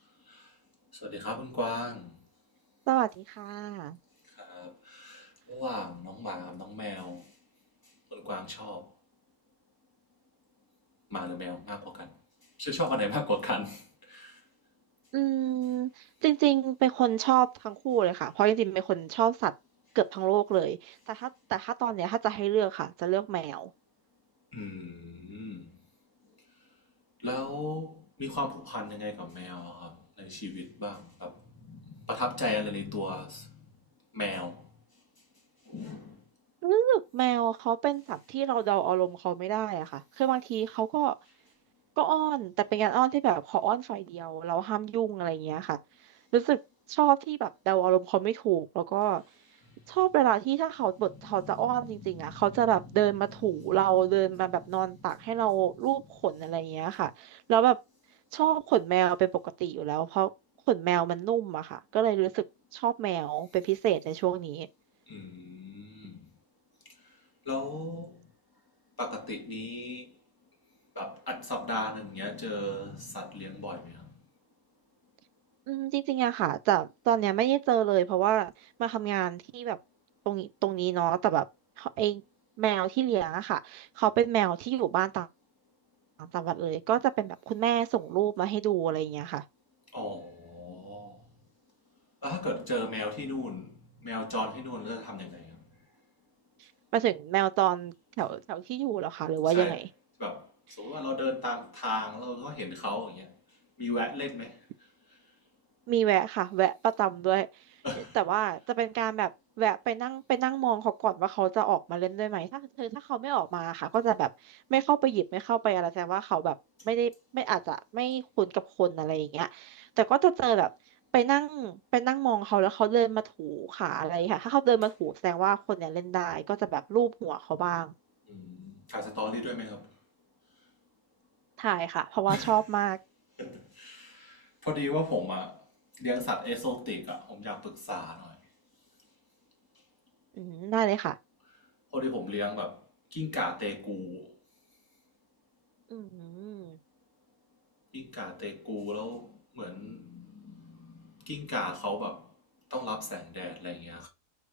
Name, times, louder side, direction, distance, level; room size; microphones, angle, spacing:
voice 1, 1.0-2.2 4.4-7.3 8.1-8.9 11.1-12.1 12.6-14.4 24.5-25.7 27.2-33.5 34.1-34.7 35.7-36.2 51.1-54.1 54.5-54.9 55.2-55.3 65.1-66.3 67.5-68.2 69.0-70.1 71.0-74.1 89.9-91.2 92.2-95.6 99.4-99.8 100.2-100.5 100.8-103.4 103.8-104.6 107.8-108.2 128.3-129.9 132.3-132.6 133.4-135.6 136.0-138.4 141.9-142.8 143.1-144.3 147.9-152.3 152.7-154.1, left 2 dB, 15° left, 1.8 m, -36 dB
voice 2, 2.9-4.0 15.1-15.9 16.2-19.5 20.0-23.7 36.6-41.2 42.0-45.8 46.3-46.6 46.9-49.2 49.9-57.8 58.3-59.3 59.6-60.3 60.7-62.4 62.7-64.7 75.7-78.5 78.8-79.8 80.3-81.5 81.8-82.2 82.6-85.3 86.2-89.4 96.9-99.8 105.9-107.5 108.2-109.3 109.6-116.5 116.9-120.7 121.1-127.9 131.6-133.0 140.4-141.2 145.9-146.8, right 12 dB, 85° right, 1.1 m, -27 dB
5.9 x 3.4 x 4.7 m
omnidirectional pair, 1.6 m